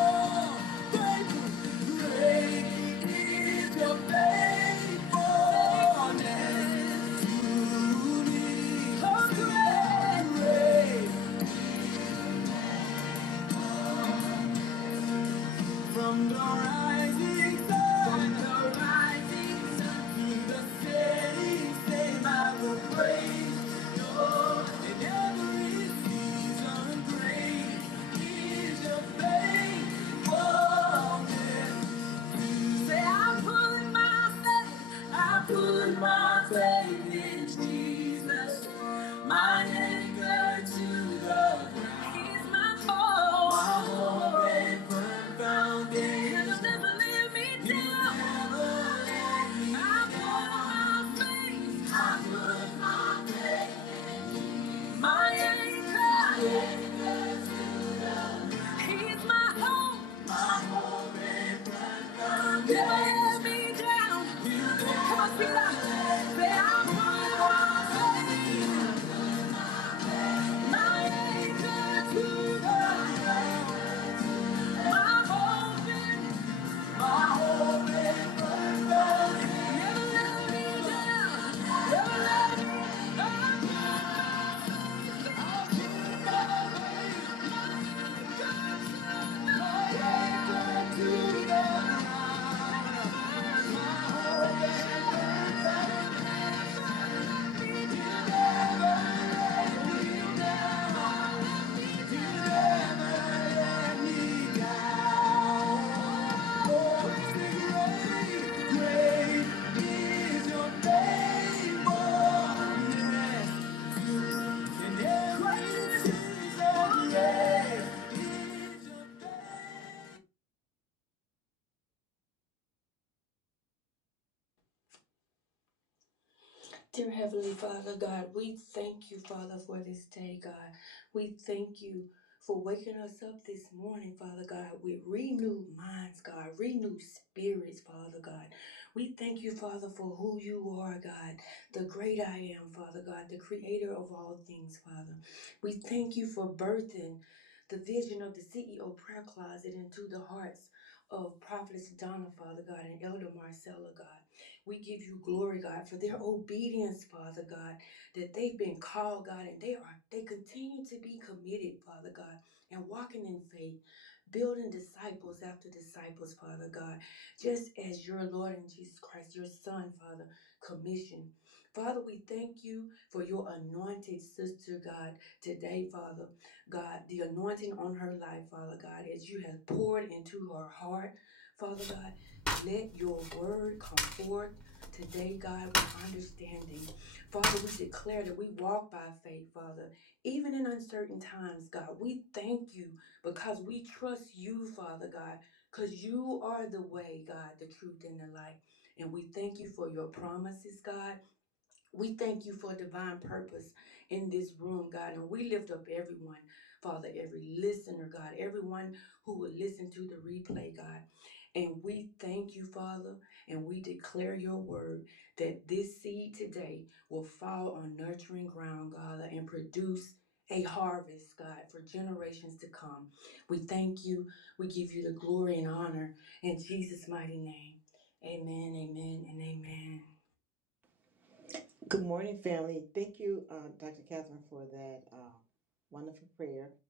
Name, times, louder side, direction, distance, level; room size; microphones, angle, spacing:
voice 1, 0.0-120.2, left 6 dB, 40° left, 0.8 m, -29 dB
voice 2, 126.4-132.0 132.4-201.2 201.9-220.1 220.5-227.7 228.2-230.1, left 4 dB, 60° left, 2.1 m, -40 dB
sound 1, 181.8-188.3, left 1 dB, 10° left, 1.1 m, -39 dB
voice 3, 231.3-235.4 235.9-236.1 236.4-236.7, right 4 dB, 15° right, 0.9 m, -40 dB
5.3 x 2.7 x 3.7 m
supercardioid pair, 150°, 12 cm